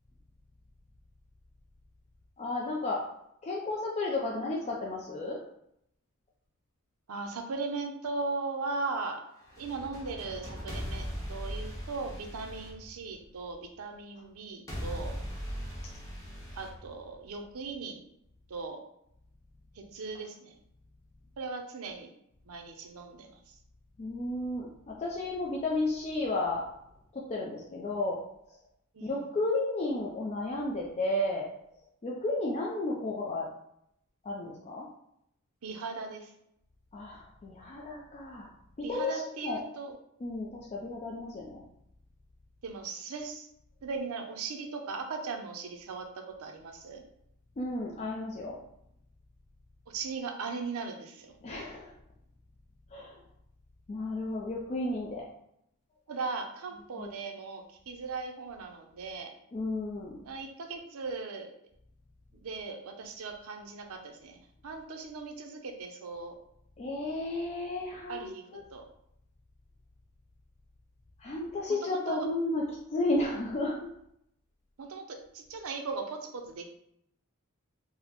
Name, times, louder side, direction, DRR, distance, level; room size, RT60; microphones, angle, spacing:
voice 1, 2.4-3.1 3.4-5.4 24.0-26.6 27.1-28.2 29.0-31.5 32.0-33.5 34.2-34.9 36.9-38.5 38.8-39.6 40.2-41.6 47.6-48.6 51.4-51.9 52.9-53.2 53.9-55.3 57.0-57.1 59.5-60.2 66.8-68.6 71.2-73.8, left 2 dB, 30° left, -2 dB, 0.4 m, -33 dB
voice 2, 7.1-9.2 9.6-15.1 16.6-18.0 18.5-18.8 19.8-20.5 21.4-22.1 22.4-23.5 28.9-29.3 35.6-36.3 38.8-40.0 42.6-43.5 43.8-46.1 46.4-47.0 49.9-51.4 56.1-59.3 60.3-61.5 62.4-66.4 68.1-68.4 68.7-68.8 71.8-72.3 74.8-76.6, right 4 dB, 85° right, 4 dB, 0.5 m, -38 dB
sound 1, 9.4-13.5 14.7-17.5, equal, 15° left, 0.8 m, -39 dB
4.1 x 2.0 x 2.8 m, 0.75 s
head